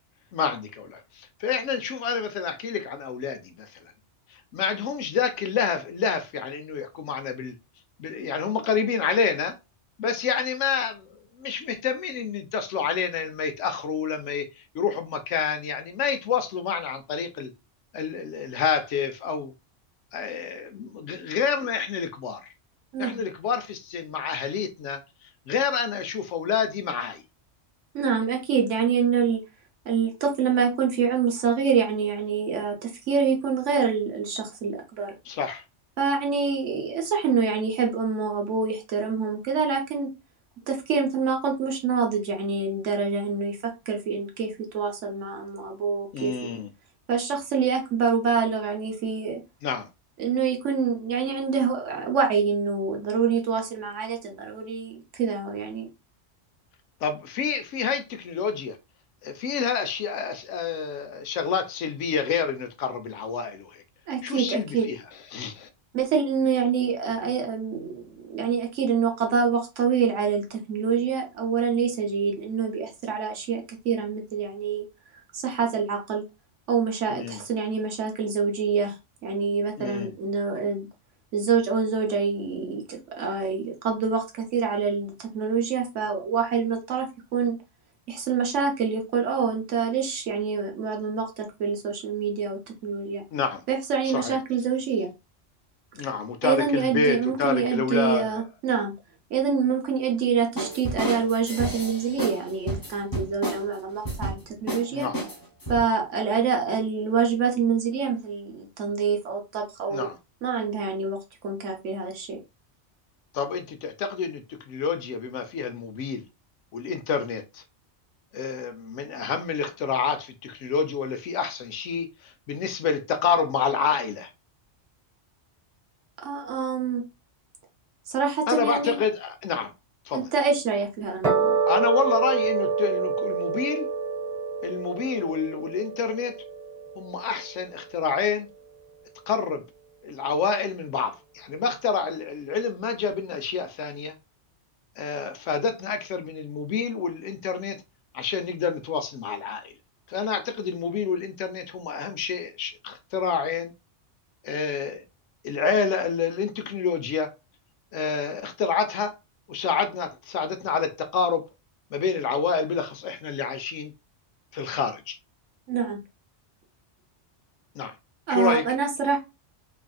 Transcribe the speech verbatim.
ما عندِك أولاد، فإحنا نشوف أنا مثلًا أحكي لِك عن أولادي مثلًا، ما عندهمش ذاك اللهف اللهف يعني إنه يحكوا معنا بال بال يعني هم قريبين علينا، بس يعني ما مش مهتمين إن يتصلوا علينا لمّا يتأخروا، لمّا ي يروحوا بمكان، يعني ما يتواصلوا معنا عن طريق ال ال ال الهاتف أو آآ غ غيرنا إحنا الكبار، إحنا إمم. الكبار في السن مع أهاليتنا، غير أنا أشوف أولادي معاي. نعم أكيد، يعني إنه ال الطفل لمّا يكون في عمر صغير يعني يعني آآ تفكيره يكون غير ال الشخص الأكبر، صح، فيعني صح إنه يعني يحب أمه وأبوه ويحترمهم وكذا، لكن التفكير مثل ما قُلت مش ناضج يعني لدرجة إنه يفكر في إن كيف يتواصل مع أمه وأبوه وكيف ي إمم، فالشخص اللي أكبر وبالغ يعني في نعم، إنه يكون يعني عنده وعي إنه ضروري يتواصل مع عائلته، ضروري كذا يعني. طب في في هاي التكنولوجيا في لها أشياء أس آآ شغلات سلبية غير إنه تقرّب العوائل وهيك، شو أكيد، السلبي أكيد. فيها؟ مثل إنه يعني آآ أي آمم يعني أكيد إنه قضاء وقت طويل على التكنولوجيا أولًا ليس جيد، لإنه بيأثر على أشياء كثيرة مثل يعني صحة العقل أو مشا إمم، تحصل يعني مشاكل زوجية، يعني مثلًا إمم، إنه ال الزوج أو الزوجة ي آآ يقضوا وقت كثير على التكنولوجيا، فواحد من الطرف يكون يحصل مشاكل يقول أوه أنت ليش يعني معظم وقتك في السوشيال ميديا والتكنولوجيا، نعم، فيحصل يعني صحيح، مشاكل زوجية. نعم، أيضًا وتارك يؤدي البيت ممكن وتارك يؤدي الأولاد، نعم، أيضًا ممكن يؤدي إلى تشتيت أداء الواجبات المنزلية، يعني إذا كانت الزوجة معظم وقتها على التكنولوجيا، نعم، فالأداء الواجبات المنزلية مثل التنظيف أو الطبخ أو نعم. ما عندها يعني وقت يكون كافي لهذا الشيء. طب أنتِ تعتقدي إن التكنولوجيا بما فيها الموبيل والإنترنت آآ من أهم الاختراعات في التكنولوجيا والّا في أحسن شيء بالنسبة للتقارب مع العائلة؟ آه، آمم، صراحةً أنا يعني باعتقد نعم، أنت اتفضلي. إيش رأيك في هذا الموضوع؟ أنا والله رأيي إنه الت إنه ك الموبيل الموبيل وال والإنترنت هم أحسن اختراعين تقرّب العوائل من بعض، يعني ما اخترع ال العلم ما جاب لنا أشياء ثانية آآ فادتنا أكثر من الموبيل والإنترنت عشان نقدر نتواصل مع العائلة، فأنا أعتقد الموبيل والإنترنت هم أهم شيء ش اختراعين آآ العيلة ال التكنولوجيا آآ اخترعتها وساعدنا ساعدتنا على التقارب ما بين العوائل بالأخص إحنا اللي عايشين في الخارج. نعم، نعم، شو آه، رأيك؟ أنا صراحة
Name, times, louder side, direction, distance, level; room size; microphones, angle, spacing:
voice 1, 0.3-3.9 4.3-7.5 8.0-9.6 10.0-17.5 17.9-19.5 20.1-22.4 23.0-25.0 25.5-27.2 35.3-35.6 46.1-46.7 49.6-49.9 57.0-58.8 59.2-63.8 64.2-65.0 65.3-65.7 77.1-77.4 79.8-80.1 93.3-93.6 94.1-94.4 95.9-98.3 104.9-105.2 109.9-110.2 113.3-116.2 116.7-117.6 118.3-124.3 128.5-129.7 130.1-130.2 131.7-133.9 134.6-136.4 137.0-138.5 139.3-139.6 140.0-144.2 145.0-147.8 148.1-149.7 150.1-153.7 154.4-155.0 155.4-157.3 157.9-159.1 159.5-161.5 161.9-163.9 164.5-165.2 167.8-167.9 168.3-168.6, left 6 dB, 80° left, 0.9 m, -28 dB
voice 2, 27.9-29.4 29.8-35.2 36.0-40.1 40.7-46.3 47.1-49.4 50.2-55.9 64.1-64.9 65.9-74.8 75.3-76.2 76.7-79.0 79.2-80.9 81.3-87.6 88.1-93.2 93.7-95.1 96.4-98.9 99.3-105.1 105.7-110.1 110.4-111.2 111.4-112.4 126.2-127.0 128.1-129.0 130.1-131.6 165.7-166.0 168.3-169.2, right 6 dB, 80° right, 1.2 m, -26 dB
sound 1, 100.6-102.4 102.7-103.6 104.0-104.4 104.7-104.8 105.1-105.8, right 1 dB, 20° left, 0.8 m, -30 dB
sound 2, 131.2-137.8, right 5 dB, 35° right, 0.9 m, -27 dB
3.3 x 2.5 x 2.2 m
omnidirectional pair, 1.2 m